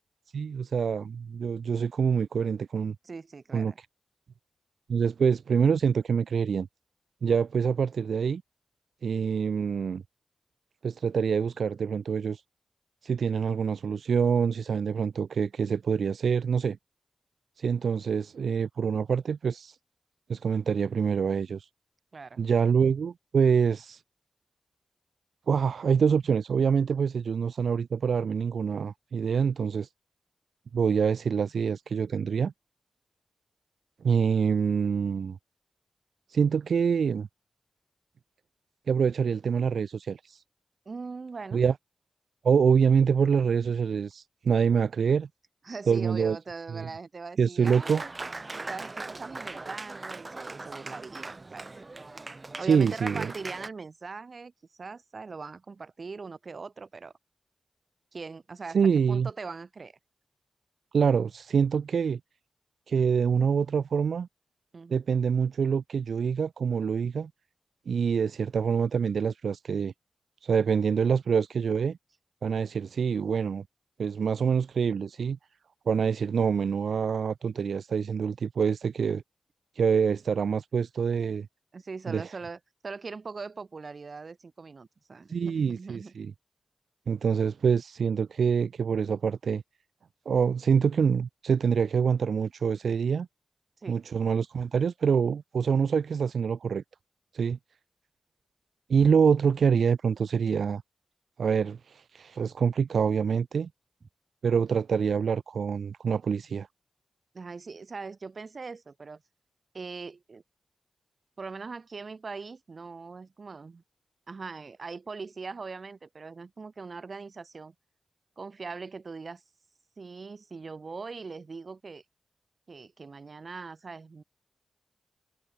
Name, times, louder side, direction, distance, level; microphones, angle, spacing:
voice 1, 0.3-2.9 3.5-3.7 4.9-6.7 7.2-8.4 9.0-10.0 10.8-12.4 13.0-16.8 17.6-19.8 20.3-21.7 22.4-24.0 25.5-29.9 30.7-32.5 34.0-35.4 36.3-37.3 38.9-40.4 41.5-41.7 42.4-45.3 45.9-46.4 46.7-46.9 47.4-48.0 52.6-53.3 58.7-59.3 60.9-62.2 62.9-64.3 64.9-67.3 67.9-69.9 70.4-72.0 72.4-73.6 74.0-75.4 75.9-79.2 79.7-81.5 82.1-82.3 85.3-86.3 87.1-89.6 90.2-93.3 93.9-96.8 97.3-97.6 98.9-100.8 101.4-103.7 104.4-106.7, right 6 dB, 85° right, 1.3 m, -26 dB
voice 2, 3.0-3.8 22.1-22.5 40.9-41.6 45.6-48.1 48.5-51.7 52.6-57.1 58.1-58.8 59.1-60.0 64.7-65.0 81.7-86.1 93.8-94.0 107.3-109.2 109.7-110.4 111.4-113.8 114.3-117.7 118.4-119.4 120.0-122.0 122.7-124.2, right 4 dB, 60° right, 7.1 m, -41 dB
Applause, 47.6-53.7, right 3 dB, 40° right, 3.2 m, -40 dB
cardioid pair, 55°, 0 cm